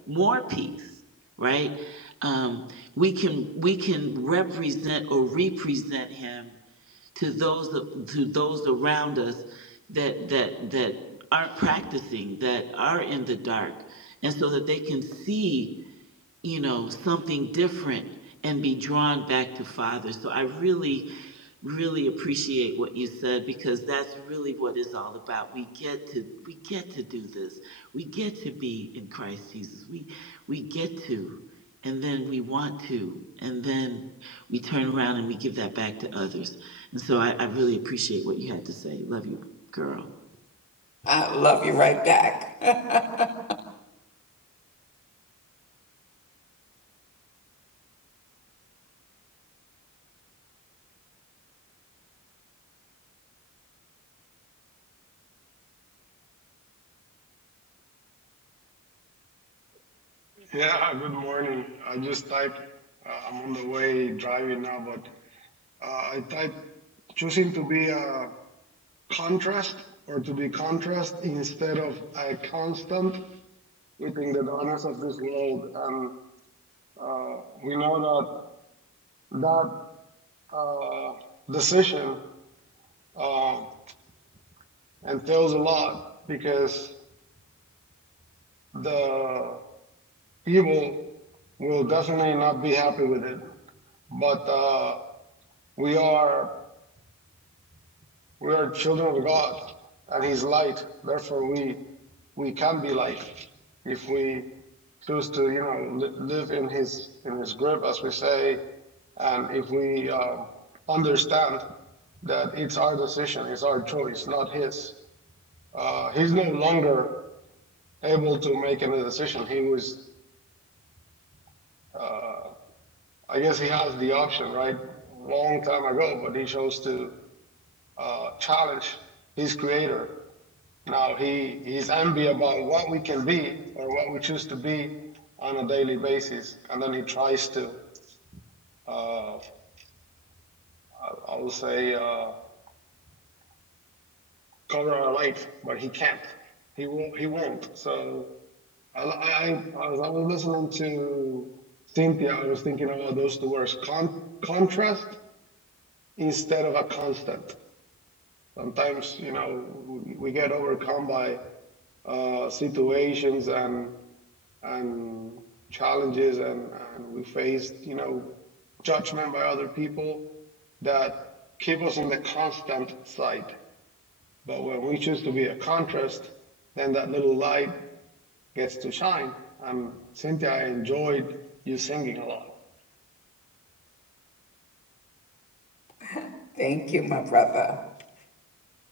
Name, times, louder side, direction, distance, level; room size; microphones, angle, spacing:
voice 1, 0.1-0.9 1.4-6.5 7.2-10.9 11.3-15.7 16.4-18.1 18.4-31.4 31.8-39.4 39.7-40.1, right 2 dB, 65° right, 2.0 m, -28 dB
voice 2, 41.0-42.4 42.6-43.3 186.0-186.3 186.6-187.8, left 1 dB, 35° left, 3.4 m, -22 dB
voice 3, 60.5-62.5 63.0-65.0 65.8-66.5 67.2-68.3 69.1-69.7 70.1-73.2 74.0-76.1 77.0-78.3 79.3-79.7 80.5-81.2 81.5-82.2 83.1-83.7 85.0-86.0 86.3-86.9 88.7-89.6 90.4-91.0 91.6-93.5 94.1-95.0 95.8-96.5 98.4-99.7 100.1-101.8 102.4-103.5 103.8-104.4 105.0-108.6 109.2-110.5 110.9-111.6 112.2-114.9 115.7-117.1 118.0-119.9 121.9-122.5 123.3-127.1 128.0-129.0 129.4-130.1 130.9-134.9 135.4-137.7 138.9-139.5 140.9-142.3 144.7-146.4 146.8-148.2 148.9-151.5 151.9-154.1 154.4-155.0 156.2-157.4 158.6-161.4 162.0-163.9 164.6-165.4 165.7-168.2 168.8-170.2 170.8-171.1 171.6-173.4 174.5-176.2 176.8-177.7 178.5-179.3 179.6-181.3 181.7-182.4, right 2 dB, 30° right, 1.4 m, -26 dB
28.0 x 19.0 x 7.0 m
head